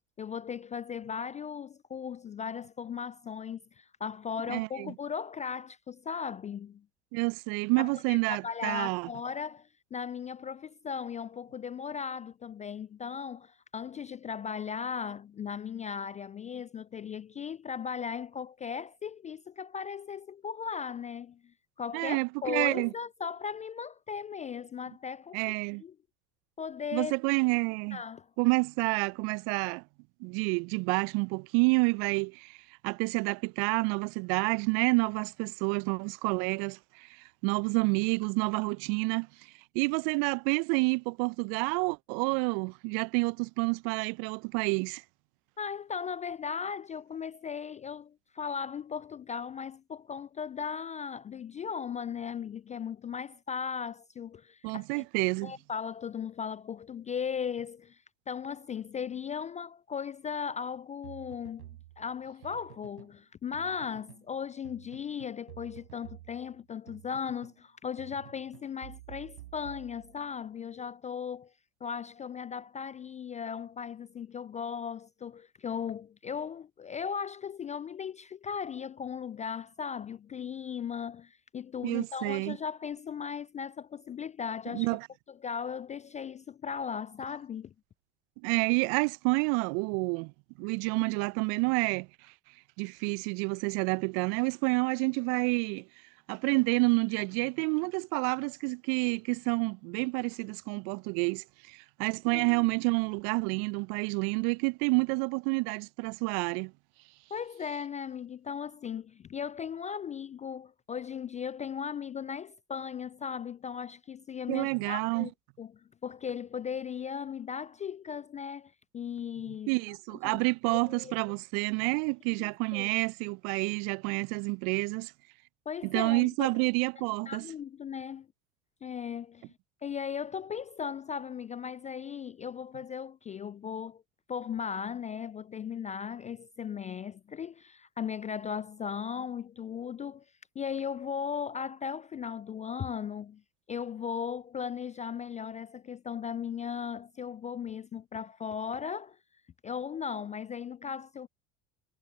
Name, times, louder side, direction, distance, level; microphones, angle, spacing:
voice 1, 0.0-6.8 7.8-21.4 21.8-25.4 25.8-25.9 26.6-27.1 27.9-28.3 45.6-55.0 55.4-61.7 62.0-71.5 71.8-84.9 85.4-87.7 102.3-102.7 107.3-115.3 115.6-115.7 116.0-119.7 120.2-120.4 120.7-121.1 122.4-122.9 125.7-126.5 127.3-128.3 128.8-129.5 129.8-134.0 134.3-140.2 140.6-143.4 143.7-149.2 149.6-151.3, left 7 dB, 20° left, 0.4 m, -37 dB
voice 2, 4.5-4.9 7.1-9.1 21.9-22.9 25.3-25.8 26.9-28.0 28.4-29.8 30.2-32.6 32.8-37.2 37.4-39.3 39.7-45.0 54.6-55.5 81.8-82.6 84.7-85.1 88.4-90.3 90.6-92.1 92.8-95.8 96.3-106.7 114.5-115.3 119.7-125.1 125.8-127.5, right 32 dB, 55° right, 0.9 m, -29 dB
sound 1, 61.0-63.2 63.5-64.3 64.6-67.6 68.0-70.4, right 15 dB, 75° right, 4.5 m, -51 dB
figure-of-eight pair, 70°, 42 cm